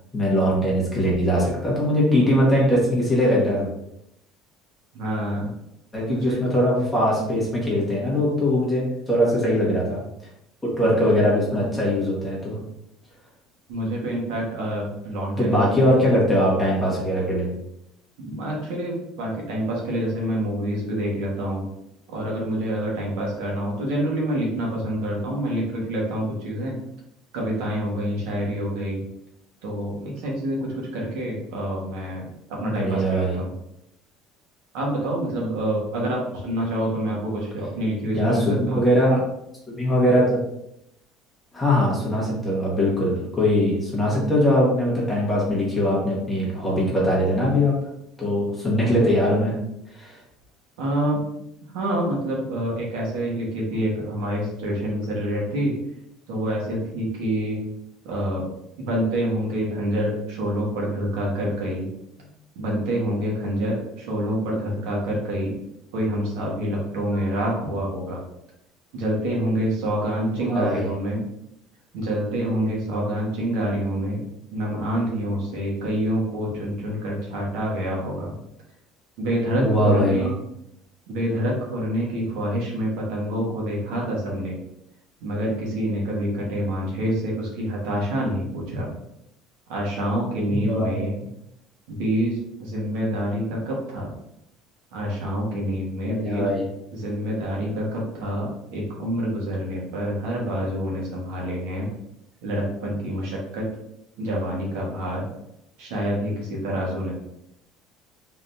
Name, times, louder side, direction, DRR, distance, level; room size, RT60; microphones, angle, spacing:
voice 1, 0.1-3.7 5.9-10.0 10.6-12.6 15.4-17.5 32.7-33.4 38.1-39.2 39.7-40.4 41.5-47.7 48.2-49.5 49.9-50.2 70.3-70.8 79.5-80.3 90.6-90.9 96.1-96.6, equal, 5° left, -6 dB, 1.3 m, -21 dB
voice 2, 4.9-5.5 6.1-6.4 13.7-15.9 18.2-21.6 22.1-26.8 27.3-29.0 29.6-33.5 34.7-38.9 50.8-51.2 51.7-55.7 56.3-57.6 58.0-58.5 58.8-61.9 62.5-65.5 65.9-68.2 68.9-71.2 71.9-74.2 74.5-78.4 79.2-80.4 81.1-84.6 85.2-88.9 89.7-91.3 91.9-94.1 94.9-96.5 96.9-101.9 102.4-103.7 104.2-105.3 105.8-107.2, equal, 75° right, -2 dB, 1.4 m, -27 dB
3.9 x 3.4 x 2.7 m, 0.80 s
cardioid pair, 155°, 0 cm